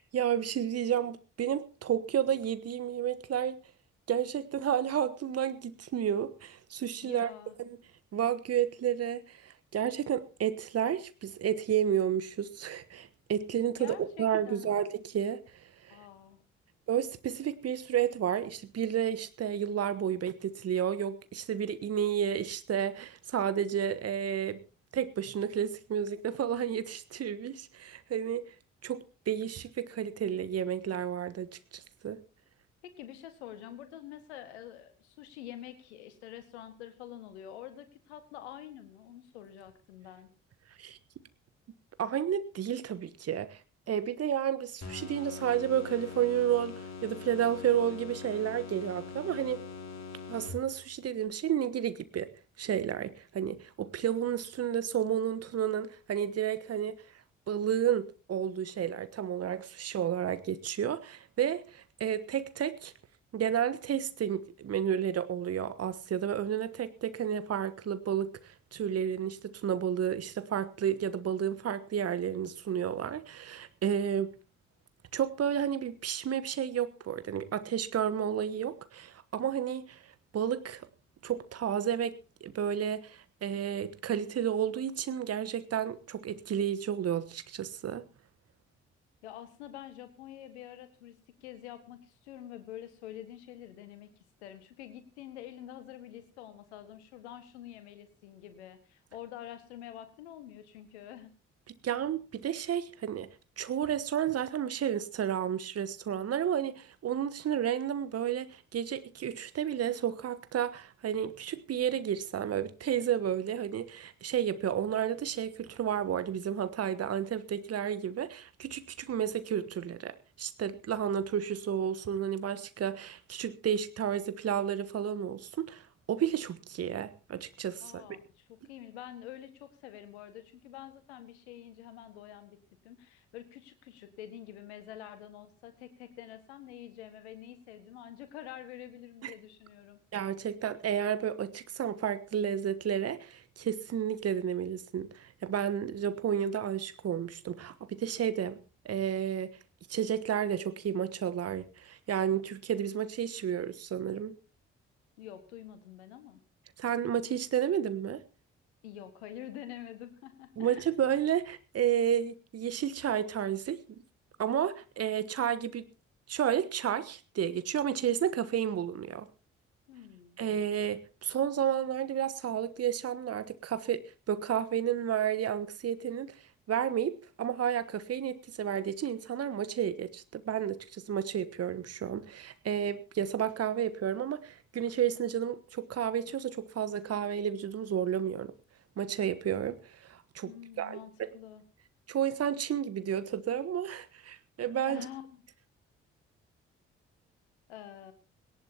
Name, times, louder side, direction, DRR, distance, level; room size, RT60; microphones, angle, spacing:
voice 1, 0.0-3.6 4.1-7.3 7.6-7.8 8.1-15.4 15.9-16.0 16.9-24.6 24.9-28.4 28.8-32.2 40.8-41.0 42.0-43.6 43.9-49.6 50.3-52.3 52.6-57.0 57.5-62.9 63.3-74.3 75.1-80.0 80.3-80.9 81.2-88.0 101.8-103.3 103.6-125.8 126.1-128.0 139.2-139.3 140.1-149.5 149.9-154.4 156.8-158.2 160.6-163.8 164.4-165.8 166.3-169.3 170.4-174.0 174.3-176.3 176.7-188.5 189.0-189.8 190.0-190.5 190.8-191.3 192.1-195.1, right 9 dB, 45° right, 14 dB, 1.3 m, -31 dB
voice 2, 7.0-7.5 13.8-14.7 15.9-16.4 32.8-40.3 89.2-94.1 94.4-101.3 127.8-132.6 132.8-140.0 155.2-156.4 158.8-160.9 169.9-170.4 190.4-191.6 194.9-195.4 197.7-198.1, left 11 dB, 75° left, 10 dB, 1.7 m, -47 dB
sound 1, 44.8-50.9, left 4 dB, 55° left, 3.4 m, -43 dB
18.0 x 18.0 x 2.9 m, 0.33 s
figure-of-eight pair, 40°, 34 cm